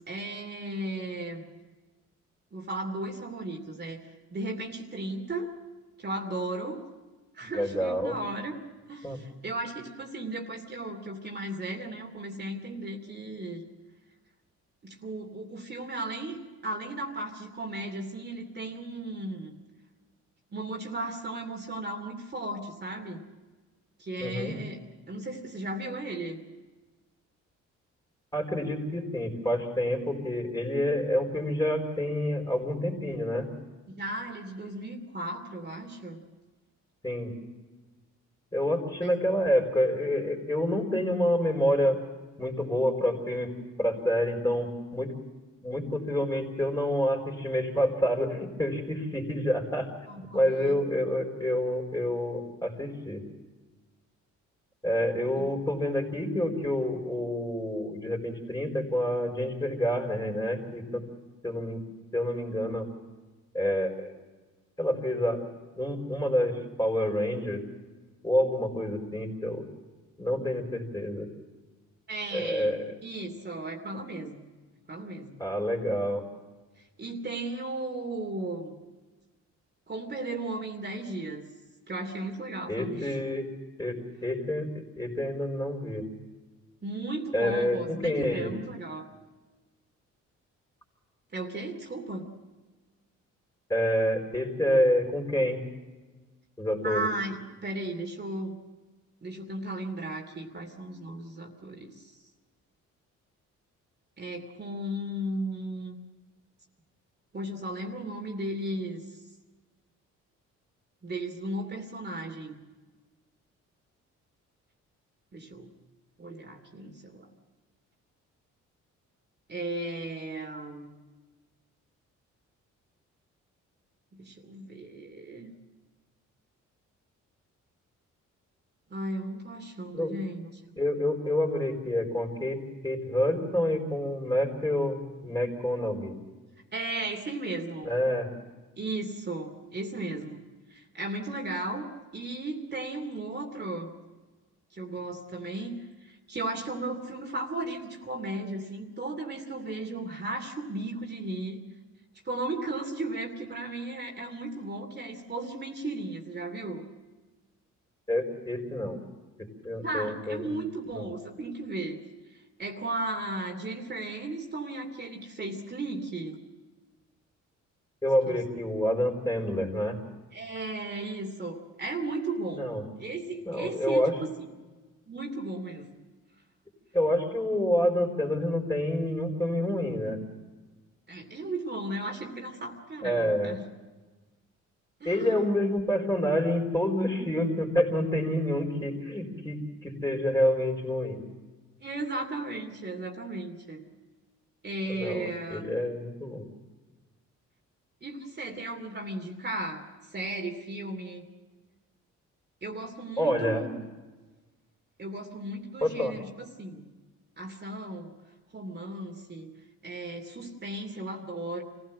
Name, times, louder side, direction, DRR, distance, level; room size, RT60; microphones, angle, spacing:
voice 1, 0.1-1.4 2.5-4.0 4.3-5.5 6.0-6.8 7.3-8.5 8.9-13.6 14.8-19.6 20.5-23.2 24.0-24.8 25.1-26.4 33.9-36.2 39.0-39.1 50.1-50.8 55.4-55.5 72.1-74.4 74.9-75.4 77.0-78.8 79.9-81.5 81.9-83.1 86.8-89.1 91.3-92.3 96.8-98.5 99.2-102.1 104.2-106.0 107.3-109.2 111.0-112.6 115.3-115.7 116.2-117.3 119.5-120.9 124.1-125.5 128.9-130.5 136.7-137.9 138.8-140.4 140.7-143.9 144.7-151.6 152.2-156.8 159.7-162.0 162.6-166.4 168.2-168.4 170.3-172.7 173.0-174.3 175.1-175.9 181.1-183.6 185.0-185.4 191.8-193.8 194.6-195.7 198.0-199.8 200.1-201.3 202.6-203.9 205.0-206.9 207.4-208.1 208.5-209.6 209.8-211.6, right 2 dB, 35° right, 1 dB, 2.9 m, -35 dB
voice 2, 7.5-8.2 9.0-9.2 24.2-24.5 28.3-33.5 37.0-37.3 38.5-42.0 42.4-43.5 43.8-45.1 45.6-49.9 50.2-53.2 54.8-61.0 61.4-61.8 62.1-62.9 63.5-64.1 64.8-65.4 65.8-67.6 68.2-69.7 70.2-71.3 72.3-72.9 75.4-76.2 82.7-83.5 83.8-86.0 87.3-88.5 93.7-95.6 96.6-97.1 129.9-130.1 130.7-136.1 137.8-138.3 158.1-159.0 159.4-160.5 160.9-161.0 168.0-170.0 172.6-172.8 173.5-174.1 176.9-180.2 183.0-183.6 185.0-191.2 194.9-196.5 203.2-203.7 205.8-206.1, left 1 dB, 10° left, 2 dB, 4.6 m, -28 dB
25.0 x 16.0 x 7.5 m, 1.2 s
cardioid pair, 90°, 30 cm